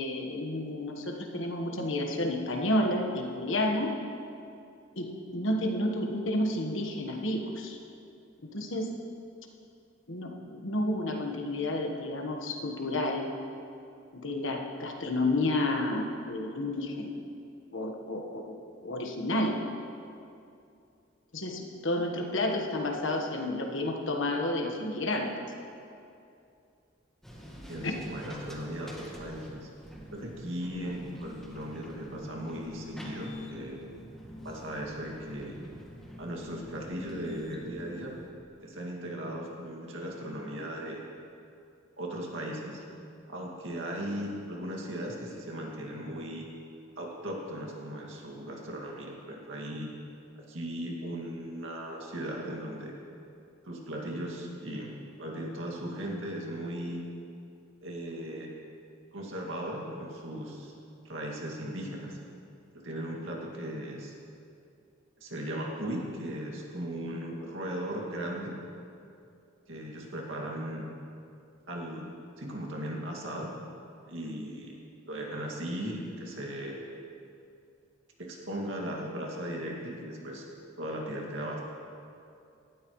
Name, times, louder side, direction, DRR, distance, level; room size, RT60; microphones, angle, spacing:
voice 1, 0.0-3.9 5.0-7.8 8.5-8.9 10.1-13.3 14.2-17.1 17.7-18.6 18.8-19.5 21.3-25.3 27.8-27.9, left 1 dB, 70° left, 2 dB, 1.4 m, -30 dB
sound 1, 27.2-38.3, left 1 dB, ahead, 1.6 m, -46 dB
voice 2, 27.7-29.7 30.1-33.8 34.4-35.6 36.2-38.1 38.6-41.0 42.0-42.8 43.3-46.5 47.0-49.9 50.4-52.9 53.6-57.0 57.8-58.5 59.1-60.7 61.0-62.2 62.7-64.1 65.2-68.6 69.7-70.9 71.7-73.5 74.1-74.7 75.1-76.8 78.2-80.5 80.8-81.6, right 1 dB, 75° right, -1 dB, 2.2 m, -37 dB
18.5 x 12.5 x 3.2 m, 2.6 s
head